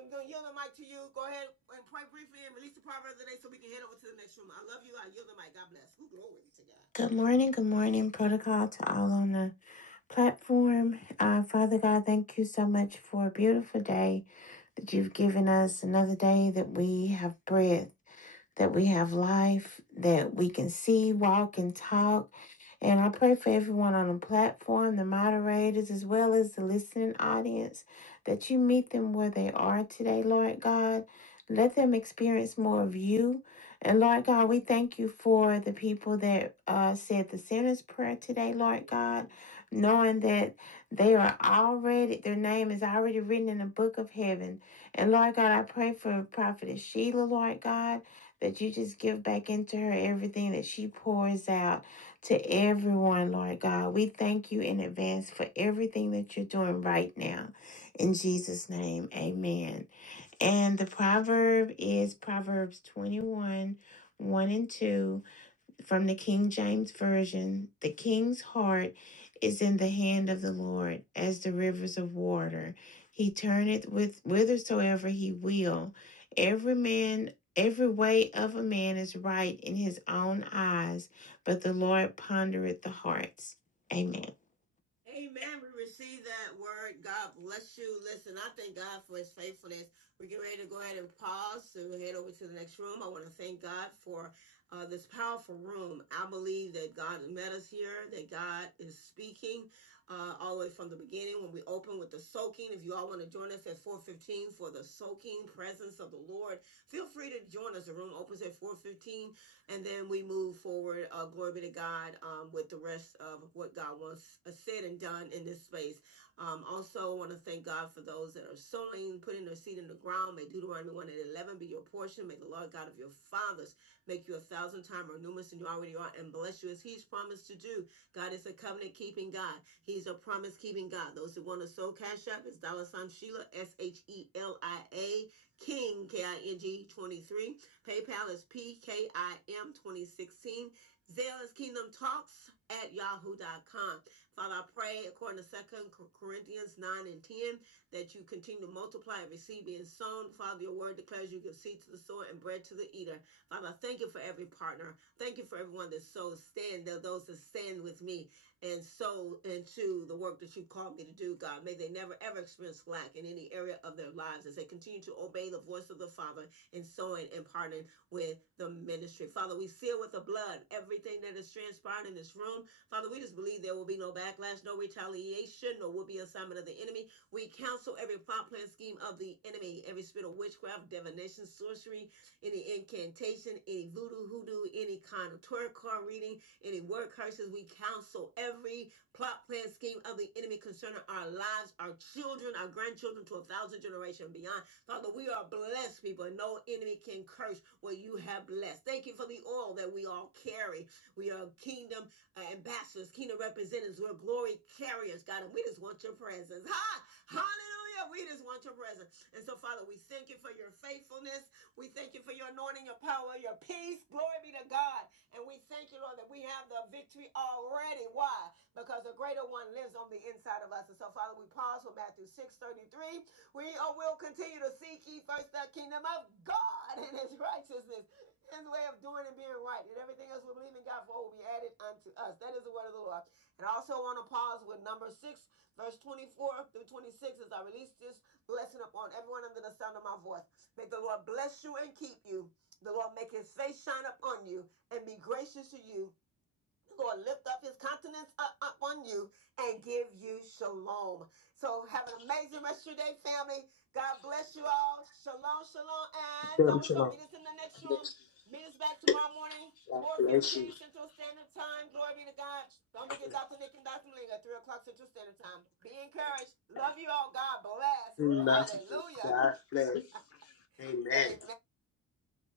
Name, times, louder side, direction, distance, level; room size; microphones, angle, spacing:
voice 1, 0.0-6.8 38.8-39.1 85.1-233.2 233.6-235.4 235.8-238.2 238.5-240.4 240.8-242.5 242.8-244.6 244.9-246.1 246.9-249.3 249.6-253.7 253.9-258.1 258.5-259.7 260.0-262.6 262.9-265.6 265.8-266.4 266.7-269.3 271.1-271.5, right 6 dB, 50° right, 1.0 m, -42 dB
voice 2, 6.9-65.5 65.9-83.5 83.9-84.3, left 3 dB, 25° left, 0.8 m, -29 dB
voice 3, 256.6-257.1 259.9-260.7 268.2-268.6 268.9-270.0 270.8-271.3, left 7 dB, 50° left, 1.1 m, -29 dB
3.2 x 2.5 x 3.8 m
cardioid pair, 90°, 30 cm